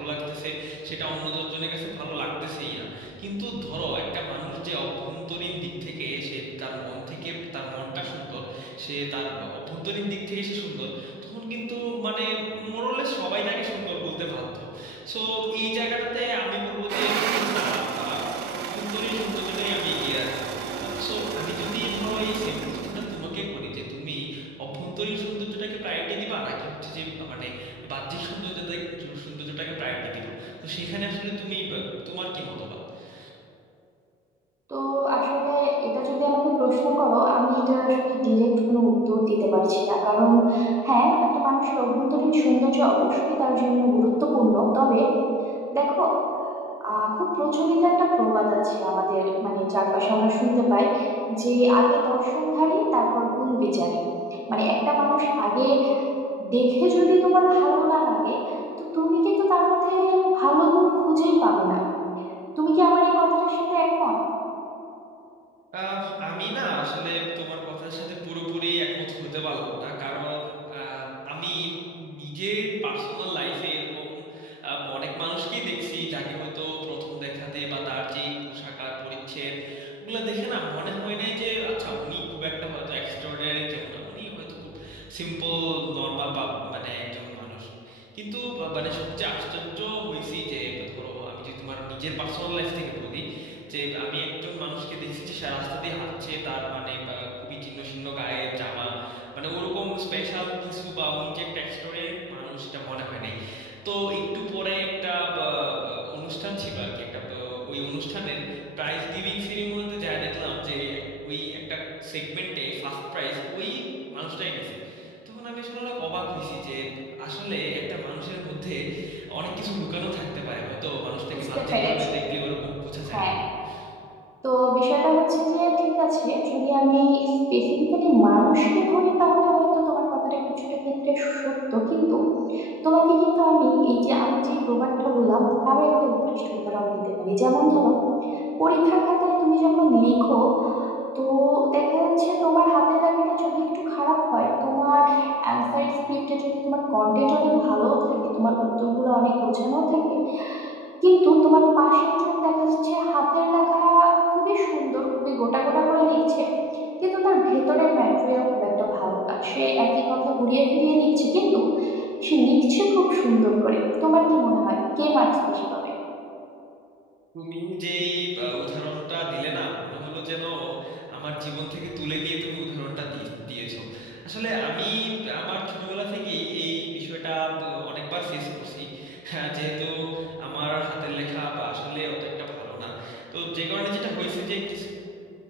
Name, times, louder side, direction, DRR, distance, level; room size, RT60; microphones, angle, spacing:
voice 1, 0.0-33.3 65.7-116.9 117.2-123.2 123.6-123.9 167.3-184.9, right 2 dB, 55° right, -1 dB, 1.0 m, -31 dB
sound 1, 16.9-23.4, right 8 dB, 75° right, 0.4 m, -31 dB
voice 2, 34.7-45.1 45.7-46.1 46.5-54.0 54.5-56.0 56.4-61.8 62.6-64.2 121.3-121.9 123.1-123.4 124.4-130.4 130.7-132.2 132.5-136.2 136.5-138.0 138.3-150.7 151.0-156.5 157.0-165.9, equal, 15° right, -2 dB, 0.9 m, -21 dB
6.6 x 3.9 x 4.5 m, 2.7 s
cardioid pair, 110°, 17 cm